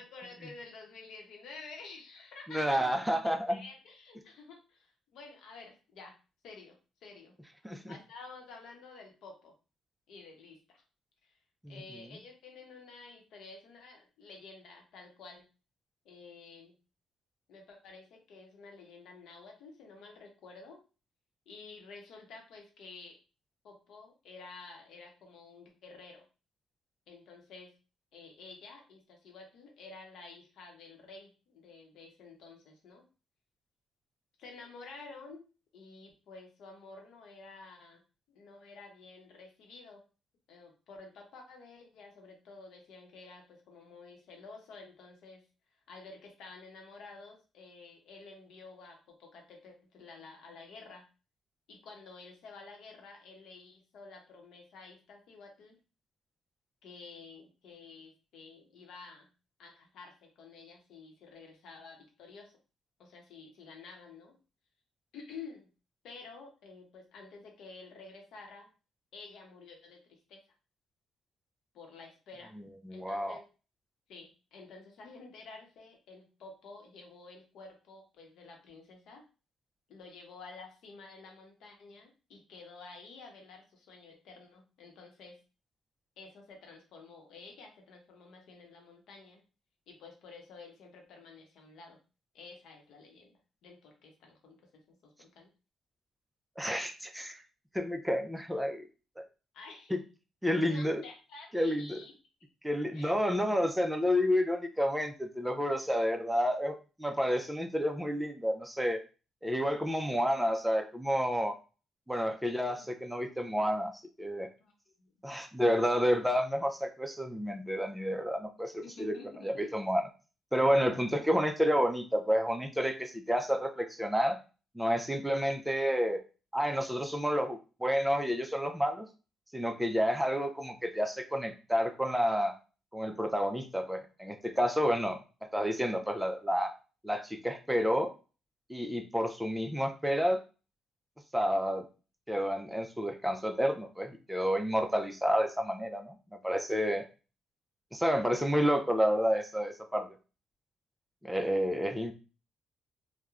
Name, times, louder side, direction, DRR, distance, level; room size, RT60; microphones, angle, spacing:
voice 1, 0.0-3.0 3.2-6.2 6.4-6.8 7.0-7.4 7.9-9.5 10.1-10.8 11.2-11.4 11.7-15.5 16.0-16.8 17.5-20.8 21.5-23.2 23.6-26.2 27.1-27.7 28.1-33.0 34.4-35.4 35.7-38.0 38.3-40.0 40.5-45.4 45.9-51.1 51.7-55.8 56.8-59.3 59.6-62.5 63.0-64.4 65.1-65.7 66.0-68.7 69.1-70.4 71.7-72.6 72.9-73.5 74.1-79.2 79.9-85.4 86.2-89.4 89.9-92.0 92.3-94.6 94.9-95.5 99.5-100.0 100.7-102.1 102.9-103.1 105.7-105.9 112.4-112.9 114.6-115.1 118.8-119.7, left 4 dB, 75° left, 2 dB, 0.8 m, -51 dB
voice 2, 2.5-3.6 7.6-7.9 11.6-11.8 72.8-73.4 96.6-97.4 97.7-98.9 99.2-99.3 99.9-100.0 100.4-101.0 101.5-102.0 102.6-109.0 109.4-111.5 112.1-113.9 114.2-114.5 115.2-119.1 119.4-120.0 120.5-124.4 124.7-126.2 126.5-129.1 129.5-132.5 132.9-135.2 135.5-136.7 137.0-138.1 138.7-140.4 141.3-141.9 142.3-147.0 147.9-150.1 151.2-152.1, equal, 5° right, 5 dB, 0.4 m, -30 dB
3.0 x 2.1 x 2.3 m, 0.33 s
cardioid pair, 90°, 0 cm